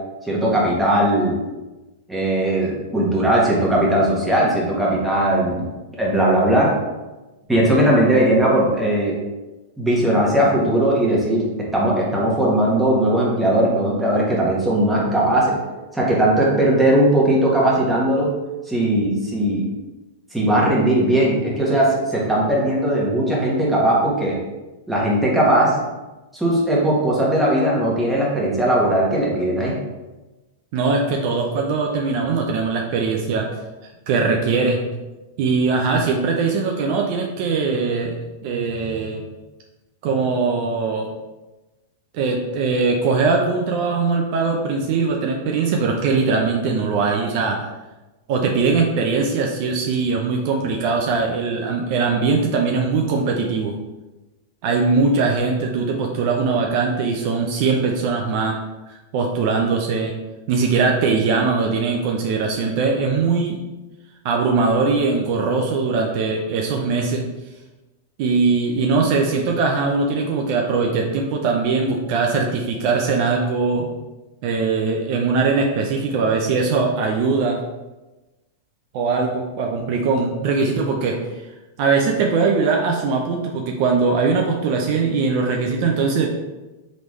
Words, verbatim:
cierto capital eh, cultural, cierto capital social, cierto capital eh, bla, bla, bla. Pienso que también deberían eh, visionarse a futuro y decir, estamos, estamos formando nuevos empleadores, nuevos empleadores que también son más capaces. O sea, que tanto es perder un poquito capacitándolo si, si, si va a rendir bien. Es que, o sea, se están perdiendo de mucha gente capaz porque la gente capaz, sus eh, cosas de la vida no tiene la experiencia laboral que le piden ahí. No, es que todos cuando terminamos no tenemos la experiencia que requiere. Y, ajá, siempre te dicen que no, tienes que, eh, como, eh, eh, coger algún trabajo mal pago al principio, tener experiencia, pero es que literalmente no lo hay, o sea, o te piden experiencia sí o sí, es muy complicado, o sea, el, el ambiente también es muy competitivo. Hay mucha gente, tú te postulas una vacante y son cien personas más postulándose, ni siquiera te llaman, lo tienen en consideración. Entonces es muy abrumador y engorroso durante esos meses. Y, y no sé, siento que ajá, uno tiene como que aprovechar el tiempo también, buscar certificarse en algo, eh, en un área en específica, para ver si eso ayuda o algo, a cumplir con un requisito, porque a veces te puede ayudar a sumar puntos, porque cuando hay una postulación y en los requisitos, entonces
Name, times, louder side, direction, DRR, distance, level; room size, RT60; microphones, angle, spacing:
voice 1, 0.2-1.4 2.1-5.7 6.0-6.7 7.5-9.2 9.8-15.6 15.9-18.3 18.7-19.6 20.3-24.4 24.9-25.8 26.3-29.7, right 1 dB, 5° right, -5 dB, 1.2 m, -18 dB
voice 2, 30.7-33.5 34.1-34.8 35.4-38.1 38.4-39.3 40.0-41.1 42.1-47.6 48.3-53.7 54.6-58.6 58.9-60.1 60.5-63.6 64.2-67.2 68.2-73.9 74.4-77.6 78.9-81.1 81.8-86.3, right 4 dB, 50° right, 1 dB, 0.6 m, -21 dB
3.8 x 3.4 x 3.1 m, 1.1 s
hypercardioid pair, 130°, 0 cm